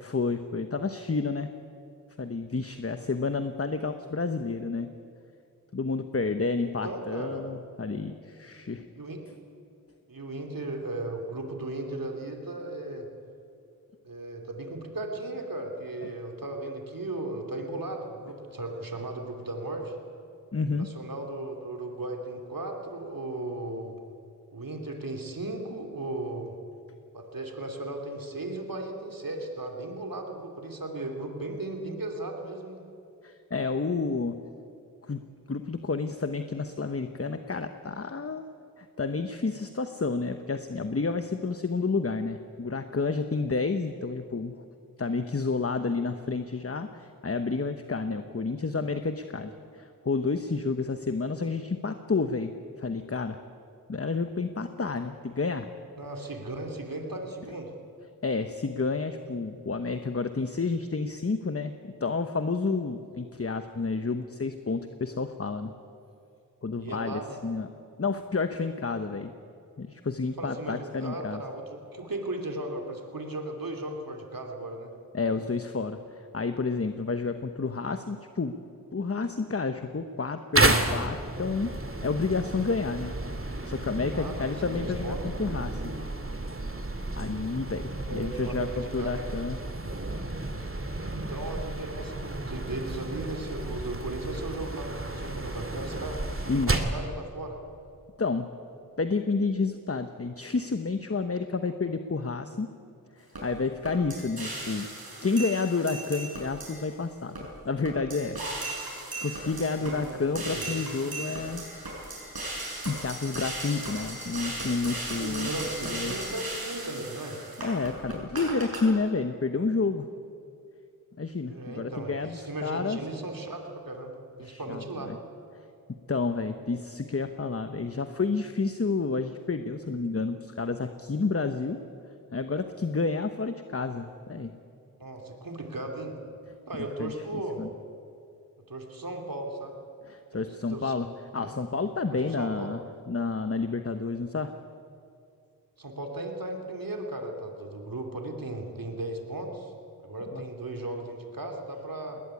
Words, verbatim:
Foi, foi. Eu tava assistindo, né? Falei, vixe, velho, a semana não tá legal pros brasileiros, né? Todo mundo perdendo, empatando. Falei, e o Inter, e o, Inter é, o grupo do Inter ali tá, é, é, tá bem complicadinho, né, cara? Porque eu tava vendo aqui, eu, tá embolado, o grupo, chamado Grupo da Morte. Uhum. Nacional do, do Uruguai tem quatro, o, o Inter tem cinco, o Atlético Nacional tem seis e o Bahia tem sete. Tá bem embolado o grupo ali, sabe? É um grupo bem, bem, bem pesado mesmo. É, o grupo do Corinthians também aqui na Sul-Americana, cara, tá, tá meio difícil a situação, né? Porque assim, a briga vai ser pelo segundo lugar, né? O Huracan já tem dez, então, tipo, tá meio que isolado ali na frente já. Aí a briga vai ficar, né? O Corinthians e o América de Cali. Rolou esse jogo essa semana, só que a gente empatou, velho. Falei, cara, não era jogo pra empatar, né? Tem que ganhar. Ah, se ganha, se ganha, tá em segundo. É, se ganha, tipo, o América agora tem seis, a gente tem cinco, né? Então é o famoso, entre aspas, né? Jogo de seis pontos que o pessoal fala, né? Quando e vale, assim, ó. Não, pior que foi em casa, velho. A gente conseguiu empatar com os caras em casa. O que o Corinthians joga agora? Parece que o Corinthians joga dois jogos fora de casa agora, né? É, os dois fora. Aí, por exemplo, vai jogar contra o Racing, tipo, o Racing, cara, jogou quatro, perdeu quatro, então é obrigação ganhar, né? Só que o América de Cali também vai jogar contra o Racing. Aí, velho, e aí a gente vai jogar contra o Huracan. Então, a diferença deles ali, o Corinthians vai ser o jogo contra o Huracan, será? Então, vai depender de resultado, velho. Dificilmente o América vai perder pro Racing, aí vai ficar nisso, né? Quem ganhar do Huracan, entre aspas, vai passar. Na verdade é essa. Conseguir ganhar do Huracan, o próximo jogo é entre aspas gratuito, né? Não tem muito... É, cara, tem que ver aqui, né, velho? Perdeu um jogo. Imagina, é, agora então, tem que ganhar dos caras. Os times são chatos pra caramba, principalmente chato, lá. Véio. Então, velho, isso que eu ia falar, velho. Já foi difícil, a gente perdeu, se eu não me engano, os caras aqui no Brasil. Agora tem que ganhar fora de casa, velho. Nossa, é complicado, hein? Ah, eu torço pro... Eu torço pro São Paulo, sabe? Torço pro São Paulo? Ah, o São Paulo tá bem na, na, na Libertadores, não tá? São Paulo tá em, tá em primeiro, cara, tá, do grupo ali, tem, tem dez pontos. Agora tem dois jogos dentro de casa, dá pra,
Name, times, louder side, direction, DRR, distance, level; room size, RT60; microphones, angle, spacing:
voice 1, 0.0-1.5 2.2-4.9 5.7-8.9 16.0-16.1 20.5-20.9 33.2-34.4 35.0-35.2 35.5-38.4 38.8-44.5 45.0-53.4 53.9-55.7 58.2-61.7 62.0-65.7 66.6-67.7 68.0-69.3 69.8-71.4 75.1-78.6 78.9-81.7 82.0-83.1 83.7-85.9 87.2-88.7 88.9-89.6 96.5-96.7 98.2-98.5 99.0-102.7 103.2-104.9 105.2-107.4 107.6-108.4 108.9-111.6 112.8-115.5 115.8-116.2 117.6-120.1 121.2-123.0 124.4-125.2 126.1-131.8 132.3-134.5 137.0-137.7 140.1-141.1 141.3-142.8 143.1-144.5 150.3-150.4, left 4 dB, 40° left, 8 dB, 1.0 m, -30 dB
voice 2, 6.6-7.4 8.9-9.2 10.1-13.1 14.0-20.0 20.7-24.0 24.5-26.6 27.1-32.8 56.0-57.7 66.8-67.4 70.4-74.9 84.1-85.2 88.1-89.2 91.1-97.6 104.6-104.7 109.8-110.7 115.2-117.4 121.5-125.1 135.0-136.1 136.7-137.6 138.7-139.7 140.3-141.0 141.4-141.5 142.1-142.7 145.8-149.7 150.0-152.2, right 2 dB, 70° right, 3 dB, 2.8 m, -36 dB
sound 1, 80.5-97.0, right 2 dB, 35° right, 2.2 m, -32 dB
sound 2, 103.4-103.5 103.9-106.9 107.4-107.5 107.9-118.8, right 2 dB, 85° right, 6.7 m, -37 dB
20.0 x 20.0 x 9.8 m, 2.6 s
wide cardioid pair, 50°, 36 cm